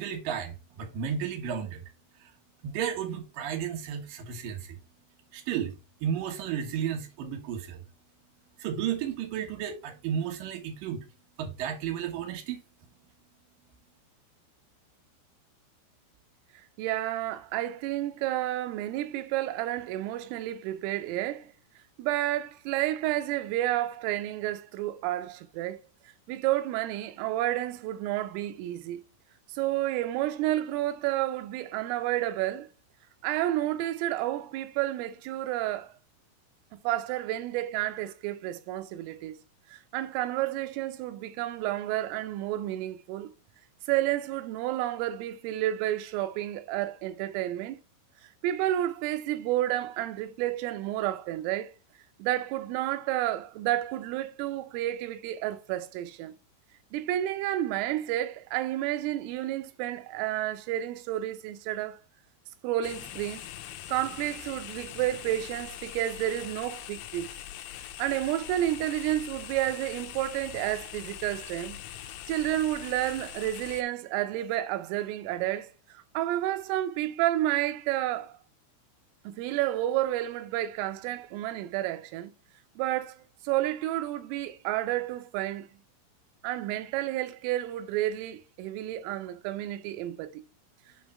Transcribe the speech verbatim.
physically tired but mentally grounded, there would be pride in self sufficiency. Still, emotional resilience would be crucial. So, do you think people today are emotionally equipped for that level of honesty? Yeah, I think uh, many people aren't emotionally prepared yet, but life has a way of training us through hardship, right? Without money, avoidance would not be easy. So, emotional growth uh, would be unavoidable. I have noticed how people mature uh, faster when they can't escape responsibilities, and conversations would become longer and more meaningful. Silence would no longer be filled by shopping or entertainment. People would face the boredom and reflection more often, right? That could not uh, that could lead to creativity or frustration. Depending on mindset, I imagine evenings spent uh, sharing stories instead of scrolling screens. Conflicts would require patience because there is no quick fix, and emotional intelligence would be as important as physical strength. Children would learn resilience early by observing adults. However, some people might uh, feel overwhelmed by constant human interaction, but solitude would be harder to find, and mental health care would rarely heavily on community empathy.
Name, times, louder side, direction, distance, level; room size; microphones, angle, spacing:
voice 1, 0.0-1.8 2.2-2.3 2.6-4.8 5.3-7.8 8.6-11.0 11.4-12.6, right 8 dB, 70° right, 2.1 m, -33 dB
voice 2, 16.8-21.5 22.0-25.8 26.3-29.0 29.5-32.7 33.2-35.9 36.7-39.4 39.7-43.3 43.9-47.8 48.4-51.7 52.2-56.3 56.9-62.0 62.6-63.4 63.9-67.3 68.0-71.8 72.3-78.3 79.2-82.3 82.8-85.7 86.4-90.4, right 14 dB, 85° right, 3.3 m, -30 dB
sound 1, 62.8-73.8, left 12 dB, 80° left, 2.6 m, -42 dB
8.4 x 3.2 x 4.8 m
omnidirectional pair, 5.7 m